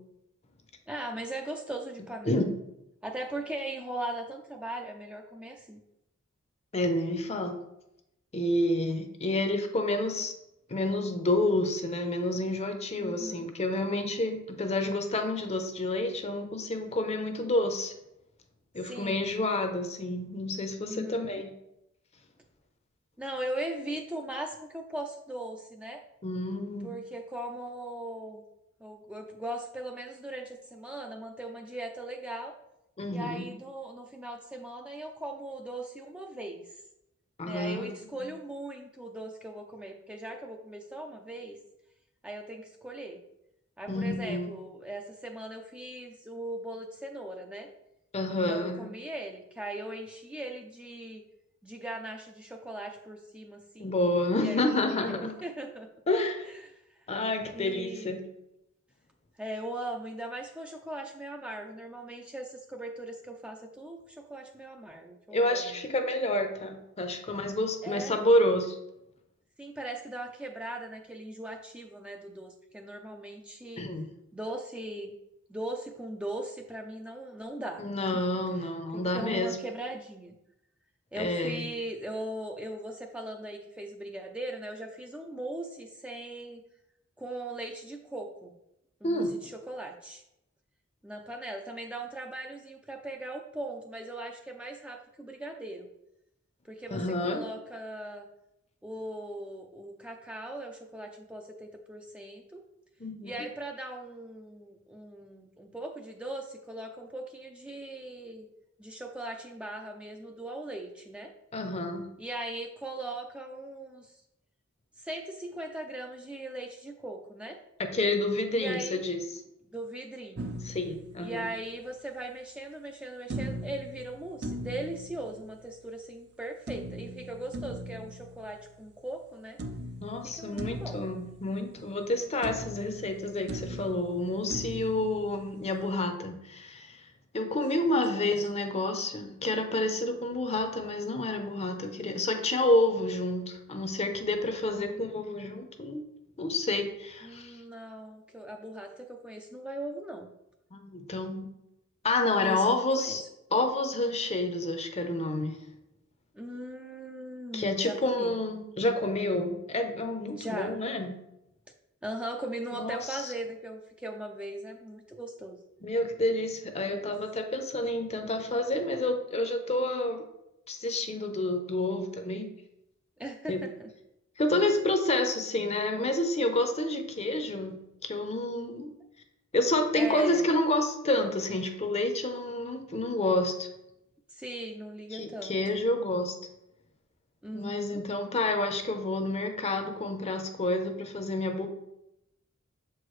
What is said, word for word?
Ah, mas é gostoso de panela. Até porque enrolada dá tanto trabalho, é melhor comer assim. É, nem me fala. E, e ele ficou menos, menos doce, né? Menos enjoativo, assim. Uhum. Porque eu realmente, apesar de gostar muito de doce de leite, eu não consigo comer muito doce. Eu fico meio Sim. enjoada, assim. Não sei se você Uhum. também. Não, eu evito o máximo que eu posso doce, né? Hum, Porque como eu, eu gosto, pelo menos durante a semana, manter uma dieta legal. E aí uhum. no, no final de semana eu como o doce uma vez. Né? Aí eu Ah, escolho muito o doce que eu vou comer, porque já que eu vou comer só uma vez, aí eu tenho que escolher. Aí, por uhum. exemplo, essa semana eu fiz o bolo de cenoura, né? Então eu Aham. comi ele, que aí eu enchi ele de, de ganache de chocolate por cima, assim, Boa. e aí eu comi ele. Ai, que delícia. E é, eu amo, ainda mais se for chocolate meio amargo. Normalmente essas coberturas que eu faço é tudo com chocolate meio amargo, que eu Eu acho que amo. fica melhor, tá? Acho que fica mais gostoso, mais É, saboroso. sim, parece que dá uma quebrada naquele enjoativo, né, do doce, porque normalmente doce, doce com doce pra mim não não dá. Não, não, não Tem que dá ter uma mesmo. quebradinha. Eu É. fiz, eu, eu você falando aí que fez o brigadeiro, né? Eu já fiz um mousse sem com leite de coco, um mousse de Hum, chocolate na panela. Também dá um trabalhozinho pra pegar o ponto, mas eu acho que é mais rápido que o brigadeiro. Porque você aham. coloca o, o cacau, é o chocolate em pó setenta por cento. E aí, Uhum. para dar um, um, um pouco de doce, coloca um pouquinho de, de chocolate em barra mesmo do ao leite, né? Aham. E aí coloca uns cento e cinquenta gramas de leite de coco, né? Aquele do E vidrinho, você aí, disse. do vidrinho. Sim. E Aham. aí você vai mexendo, mexendo, mexendo, ele vira um mousse. Delicioso, uma textura assim perfeita. E fica gostoso, porque é um chocolate com coco, né? Fica Nossa, muito muito, bom. muito. Vou testar essas receitas aí que você falou, o mousse e, o, e a burrata. Eu comi uma vez um negócio que era parecido com burrata, mas não era burrata, eu queria. Só que tinha ovo junto. A não ser que dê pra fazer com ovo junto, não, não sei. Hum, Não, que eu- a burrata que eu conheço não vai ovo, não. Então. Ah, não, era Esse eu não conheço. ovos, ovos rancheiros, acho que era o nome. Que é Hum, já tipo comi. um. Já comeu? É, é muito bom, Já. né? Aham, comi no Hotel Nossa, Fazenda que eu fiquei uma vez. É muito gostoso. meu, que delícia. Aí eu tava até pensando em tentar fazer, mas eu, eu já tô desistindo do, do ovo também. Eu, eu tô nesse processo, assim, né? Mas assim, eu gosto tanto de queijo que eu não. Eu só tem coisas que eu É, não gosto tanto, assim, tipo leite eu não, não, não gosto. sim, não liga Que, tanto. queijo eu gosto. Mas Uhum. então tá, eu acho que eu vou no mercado comprar as coisas pra fazer minha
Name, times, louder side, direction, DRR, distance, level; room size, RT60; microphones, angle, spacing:
voice 1, 0.9-2.5 3.0-5.8 13.0-13.5 18.8-19.3 20.8-21.4 23.2-26.0 26.8-28.4 28.8-32.5 33.1-36.7 37.4-41.6 42.2-43.2 43.8-47.7 48.3-51.2 51.6-53.9 54.4-55.9 56.5-56.7 57.5-58.2 59.4-65.8 67.8-68.2 69.6-73.9 74.3-75.1 75.5-77.8 78.9-80.4 81.1-86.6 87.2-88.5 89.0-90.2 91.0-95.9 96.6-98.3 98.8-102.6 103.2-108.5 108.8-111.3 112.2-114.1 115.0-117.6 118.6-119.0 119.7-120.6 121.2-129.6 130.2-131.1 137.4-137.6 137.9-138.0 138.3-138.4 144.7-145.5 147.2-150.3 152.4-153.2 156.3-158.3 160.3-160.8 162.0-165.6 166.9-167.1 173.2-173.9 179.9-180.5 184.3-185.6 187.4-188.0, right 1 dB, 5° right, 2 dB, 0.4 m, -39 dB
voice 2, 6.7-7.6 8.3-10.3 10.7-17.9 18.7-21.5 26.2-26.9 33.0-33.5 37.4-37.9 38.2-38.3 43.9-44.6 48.1-48.9 53.8-55.3 56.1-56.5 57.1-58.2 65.3-68.8 73.8-74.1 77.8-79.5 81.2-81.7 89.0-89.3 96.9-97.4 103.0-103.4 111.5-112.1 117.8-119.2 120.6-121.5 130.0-137.0 137.3-146.0 146.4-147.6 150.7-151.4 152.0-153.2 153.5-155.6 157.5-161.1 162.7-163.2 165.8-170.2 170.7-172.5 173.5-173.6 174.4-178.9 179.5-183.7 185.1-186.4 187.5-191.7, left 1 dB, 30° left, 6 dB, 0.7 m, -29 dB
sound 1, 120.4-121.9 123.3-125.9 126.7-129.2 129.6-132.2 132.4-135.9, equal, 55° right, 0.5 m, -40 dB
7.1 x 4.7 x 3.2 m, 0.85 s
head